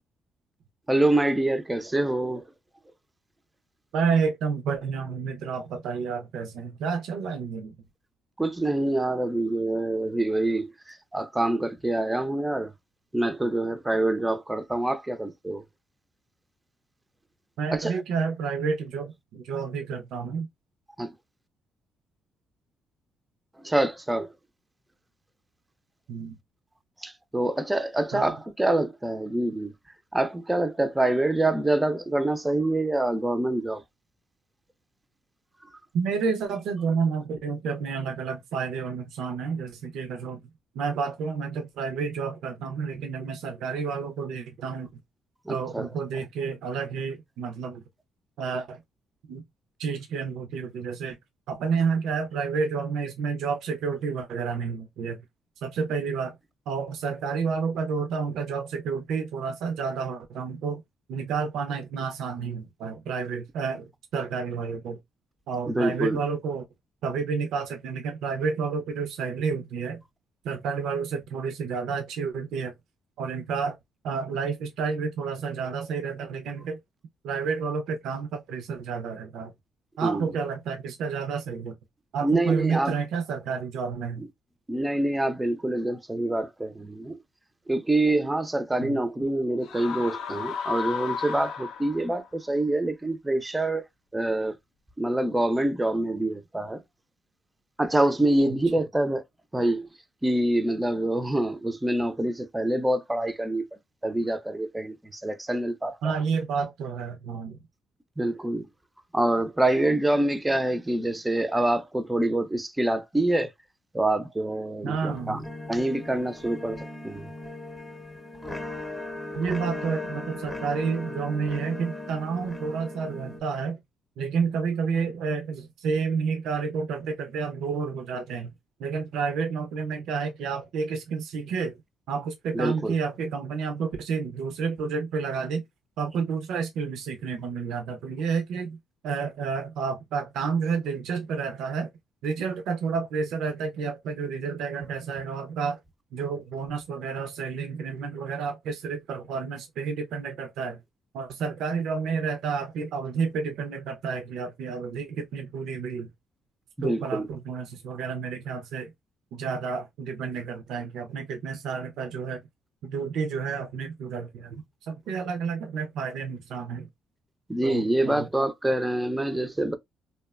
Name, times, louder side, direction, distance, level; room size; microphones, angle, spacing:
voice 1, 0.9-2.4 8.4-12.7 13.1-15.6 17.7-18.0 21.0-21.1 23.6-24.3 27.0-29.7 30.1-33.8 45.5-45.9 65.7-66.2 80.0-80.3 82.2-83.0 84.7-87.2 87.7-93.8 94.1-94.5 95.0-96.8 97.8-99.2 99.5-99.9 100.2-103.7 104.0-106.2 108.2-108.7 109.1-113.5 113.9-115.4 115.7-117.3 132.5-132.9 156.8-157.3 167.5-169.8, right 1 dB, 10° right, 0.4 m, -26 dB
voice 2, 3.9-7.7 17.6-20.5 26.1-26.3 28.1-28.3 35.9-40.4 40.8-44.9 45.5-47.8 48.4-48.8 49.3-49.4 49.8-51.2 51.5-55.2 55.6-56.3 56.7-60.8 61.1-65.0 65.5-66.7 67.0-70.0 70.4-72.7 73.2-73.8 74.0-76.8 77.2-79.5 80.0-81.7 82.1-84.2 88.8-89.0 98.5-98.6 106.0-107.6 114.8-115.4 119.4-123.8 124.2-128.5 128.8-131.7 132.1-135.6 136.0-138.8 139.0-141.9 142.2-145.8 146.1-150.8 151.1-156.1 156.8-158.9 159.3-162.4 162.8-166.9 167.6-168.3, right 5 dB, 85° right, 0.4 m, -30 dB
sound 1, 89.6-92.3, left 6 dB, 80° left, 0.3 m, -33 dB
sound 2, 114.9-123.4, left 2 dB, 15° left, 0.7 m, -38 dB
2.7 x 2.1 x 2.2 m
cardioid pair, 90°, 0 cm